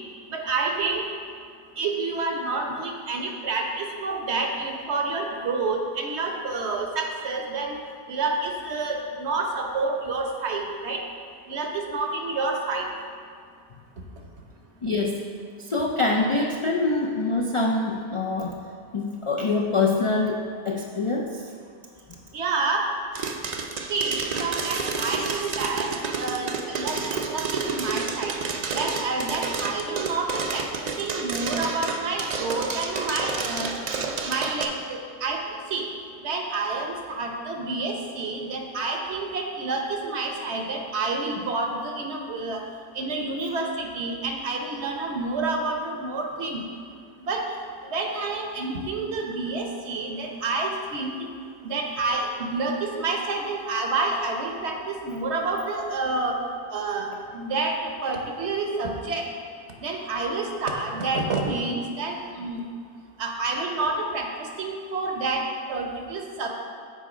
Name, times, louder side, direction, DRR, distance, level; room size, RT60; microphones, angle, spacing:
voice 1, 0.3-1.0 1.8-7.8 8.1-11.0 11.5-12.9 22.3-22.9 23.9-28.4 28.7-30.7 31.0-33.9 34.2-35.9 36.2-42.6 42.9-46.6 47.2-47.6 47.8-51.1 51.6-56.4 56.7-59.3 59.8-62.6 63.2-66.5, right 3 dB, 75° right, 2 dB, 1.1 m, -28 dB
voice 2, 14.8-15.3 15.6-18.6 18.9-21.5, left 3 dB, 55° left, -2 dB, 0.3 m, -25 dB
sound 1, 23.1-34.6, right 4 dB, 50° right, 0.5 m, -30 dB
7.4 x 4.4 x 5.0 m, 2.2 s
omnidirectional pair, 1.2 m